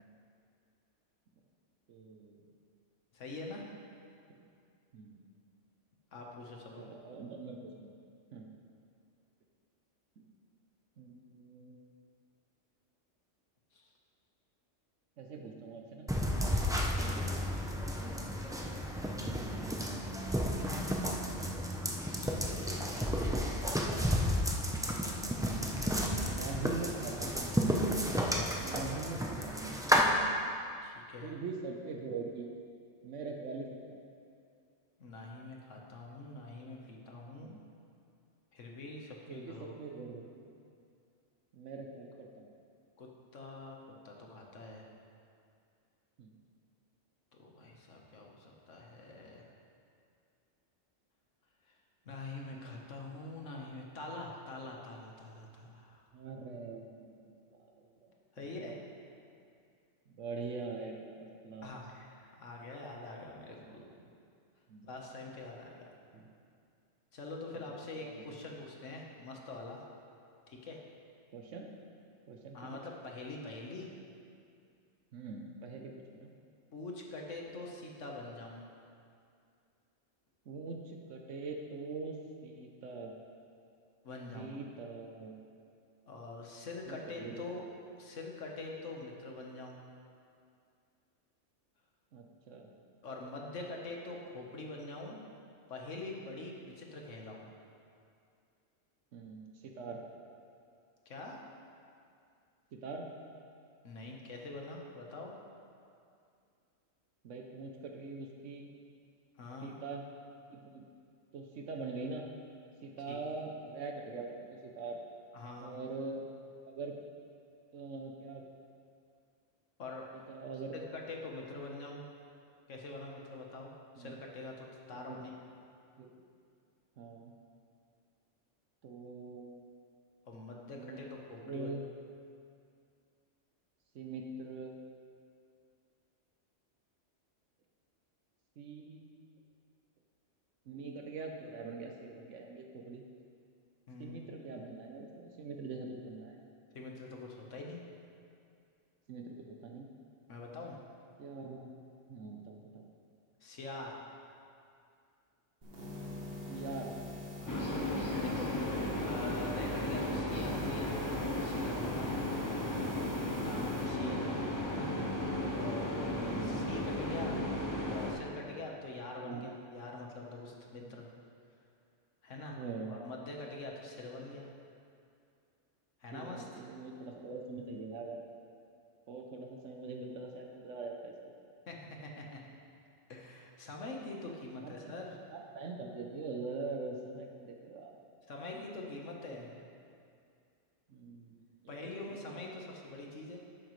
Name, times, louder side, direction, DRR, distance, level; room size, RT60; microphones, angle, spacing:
voice 1, 1.9-2.5 4.3-4.4 4.9-5.3 6.8-7.9 8.3-8.5 11.0-11.9 15.2-17.4 24.9-25.1 26.3-27.5 28.6-29.7 31.2-32.5 33.0-34.0 37.4-37.6 39.3-40.5 41.5-42.5 46.2-46.3 52.5-52.6 56.1-58.8 60.1-61.8 63.5-64.1 64.7-64.9 66.1-66.3 68.0-68.2 71.3-71.7 72.3-72.8 75.1-76.3 80.5-82.2 82.4-83.1 84.3-85.4 86.9-87.5 92.1-92.7 99.1-100.0 102.7-103.1 107.2-108.7 109.6-110.1 110.5-110.8 111.3-112.2 112.8-115.0 115.6-116.2 116.6-117.0 117.7-118.4 120.3-120.7 124.0-124.2 124.9-125.3 126.0-126.1 127.0-127.3 128.8-129.6 130.7-131.0 131.4-131.9 133.9-134.7 138.6-139.1 140.7-143.0 144.0-146.4 149.1-149.9 151.2-151.7 152.1-152.9 156.5-157.0 159.9-160.1 164.0-164.1 164.4-164.7 166.2-166.6 169.2-169.5 170.9-171.0 172.5-173.0 176.1-178.2 179.1-181.1 184.6-185.0 185.3-187.9 189.3-189.4 190.9-192.4, right 4 dB, 85° right, 2 dB, 1.1 m, -43 dB
voice 2, 3.1-3.7 6.1-6.8 13.7-13.9 16.6-17.0 28.1-28.5 30.8-31.3 35.0-37.5 38.5-39.7 43.0-43.8 44.0-44.9 47.4-49.5 51.7-51.8 52.0-56.0 58.3-58.8 61.6-63.8 64.8-65.7 67.1-69.9 70.5-70.8 72.5-73.9 76.7-78.6 84.0-84.5 86.1-87.7 88.0-89.9 93.0-95.2 95.7-97.5 101.0-101.4 103.8-105.3 109.4-109.8 113.1-113.2 115.3-115.8 119.8-120.1 120.7-122.1 122.7-125.3 130.2-131.7 143.9-144.2 146.7-147.8 150.3-150.8 153.4-154.0 157.4-157.8 158.2-158.5 159.0-162.1 163.4-164.9 165.5-167.5 167.9-171.0 172.2-172.6 172.9-174.5 176.0-176.7 181.7-182.4 183.1-185.2 188.3-189.5 191.7-193.4, left 2 dB, 90° left, 0 dB, 1.6 m, -45 dB
sound 1, 16.1-30.0, equal, 5° right, 0.5 m, -32 dB
sound 2, 155.6-163.9, left 1 dB, 55° right, 1.6 m, -45 dB
sound 3, 157.5-168.1, left 1 dB, 15° left, 1.0 m, -35 dB
11.5 x 8.9 x 3.2 m, 2.4 s
omnidirectional pair, 1.2 m